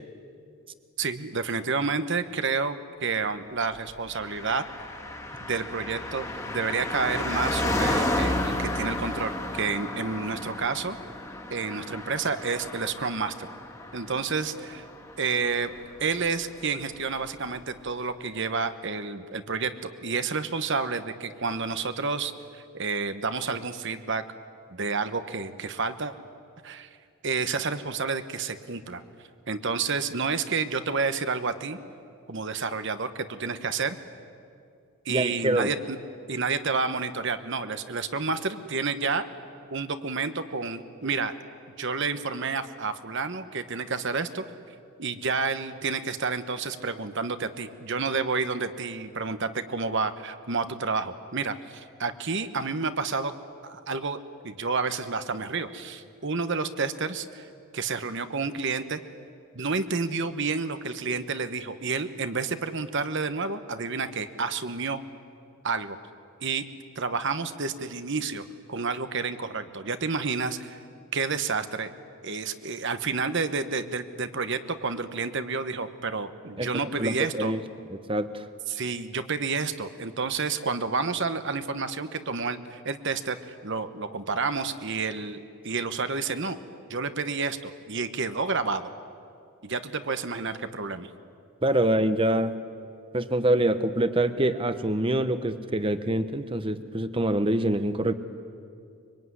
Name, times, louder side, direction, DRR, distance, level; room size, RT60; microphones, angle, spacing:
voice 1, 1.0-4.6 5.4-11.0 11.5-13.5 13.9-14.8 15.2-15.7 16.0-24.2 24.7-26.1 26.6-27.0 27.2-29.0 29.5-31.8 32.3-34.0 35.0-36.0 36.3-39.2 39.7-41.3 41.8-44.4 45.0-53.3 53.6-54.2 54.4-57.4 57.7-59.0 59.5-65.0 65.6-66.0 66.4-66.6 66.9-68.4 68.7-70.8 71.1-71.9 72.2-77.5 78.7-85.4 85.6-86.6 86.9-88.9 89.6-91.1, right 4 dB, 55° right, 10 dB, 1.1 m, -30 dB
Car passing by, 4.1-16.0 16.2-16.3, left 1 dB, 15° left, 2.1 m, -32 dB
voice 2, 35.1-35.7 76.6-76.7 77.0-77.6 77.9-78.4 91.6-92.5 93.1-98.1, right 1 dB, 25° right, 11 dB, 1.0 m, -25 dB
24.5 x 23.5 x 9.7 m, 2.4 s
head